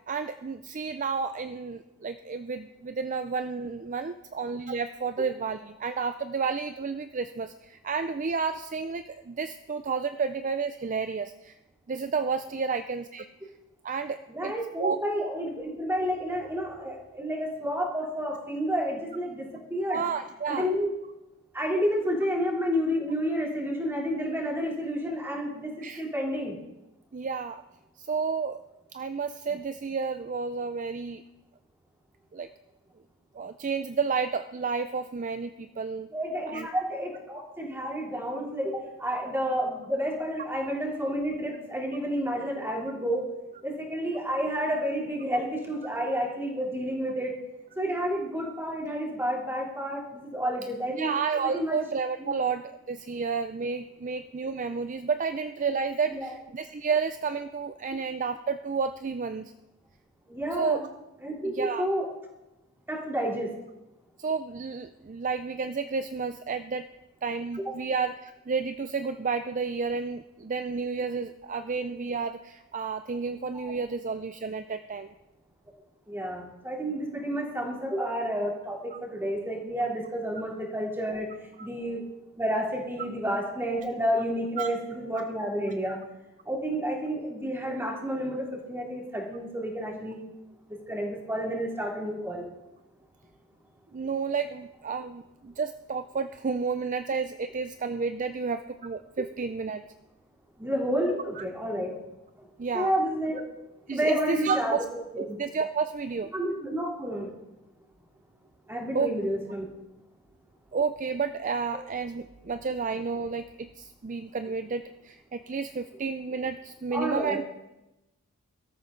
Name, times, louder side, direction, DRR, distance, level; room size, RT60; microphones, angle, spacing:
voice 1, 0.1-11.5 11.9-13.3 13.8-14.5 14.8-15.0 19.9-20.7 25.8-26.0 27.1-27.6 28.0-28.6 28.9-31.2 32.3-32.5 33.3-36.1 36.5-36.7 50.9-59.5 60.6-60.8 61.4-61.9 64.2-66.9 67.2-75.1 78.9-79.0 84.6-84.7 93.9-99.8 101.4-101.5 102.6-102.9 103.9-104.8 105.2-106.3 108.9-109.1 110.7-117.4, right 5 dB, 35° right, 10 dB, 0.4 m, -31 dB
voice 2, 14.3-20.0 20.4-20.9 21.5-26.6 36.1-43.2 43.6-47.3 47.8-51.1 51.4-51.8 52.2-52.3 56.1-56.3 60.3-60.8 61.2-62.1 62.9-63.5 73.6-73.7 76.1-81.3 81.6-82.0 82.4-86.0 86.4-90.2 90.7-92.5 100.6-101.9 102.4-102.5 102.7-103.4 103.9-104.8 105.1-105.4 106.3-107.3 108.7-109.7 116.9-117.4, equal, 10° right, -2 dB, 3.2 m, -30 dB
22.5 x 13.5 x 3.9 m, 0.96 s
head